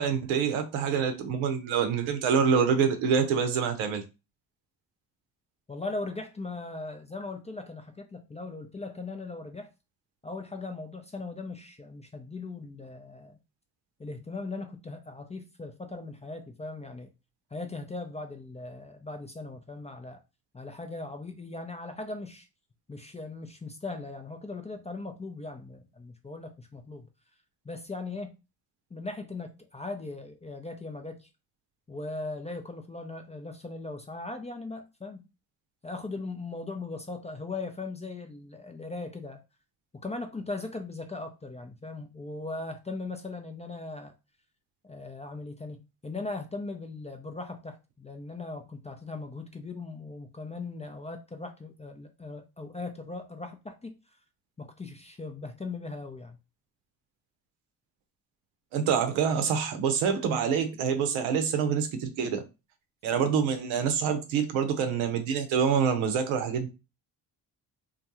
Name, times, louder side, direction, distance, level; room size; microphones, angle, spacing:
voice 1, 0.0-4.0 58.7-62.4 63.0-66.7, right 7 dB, 75° right, 0.7 m, -26 dB
voice 2, 5.7-9.7 10.2-13.4 14.0-17.1 17.5-20.2 20.5-22.5 22.9-27.1 27.6-28.3 28.9-31.3 31.9-35.3 35.8-39.4 39.9-44.1 44.8-54.0 54.6-56.4, left 3 dB, 15° left, 0.4 m, -39 dB
2.3 x 2.2 x 2.9 m
hypercardioid pair, 40°, 49 cm